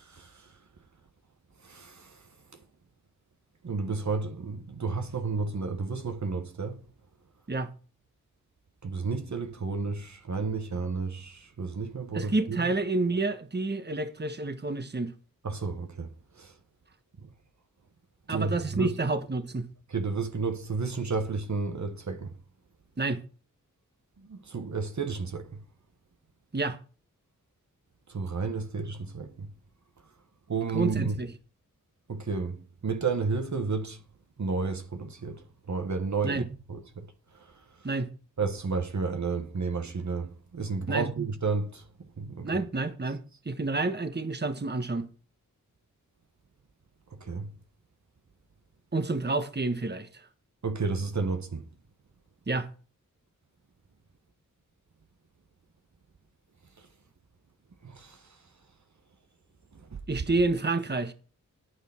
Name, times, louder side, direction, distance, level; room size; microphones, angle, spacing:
voice 1, 1.7-2.0 3.6-6.8 8.8-12.7 15.4-16.1 16.4-16.5 18.3-18.9 19.9-22.3 24.3-25.6 28.1-29.5 30.5-31.1 32.1-34.0 34.4-37.1 38.4-41.8 42.2-42.5 47.2-47.5 50.6-51.6 57.8-58.2, right 4 dB, 55° right, 1.3 m, -31 dB
voice 2, 12.1-15.1 18.3-19.7 23.0-23.2 26.5-26.8 30.7-31.3 36.2-36.5 37.8-38.1 40.9-41.1 42.4-45.1 48.9-50.3 52.5-52.7 60.1-61.1, right 3 dB, 30° right, 1.3 m, -29 dB
9.0 x 8.9 x 4.4 m
cardioid pair, 40°, 33 cm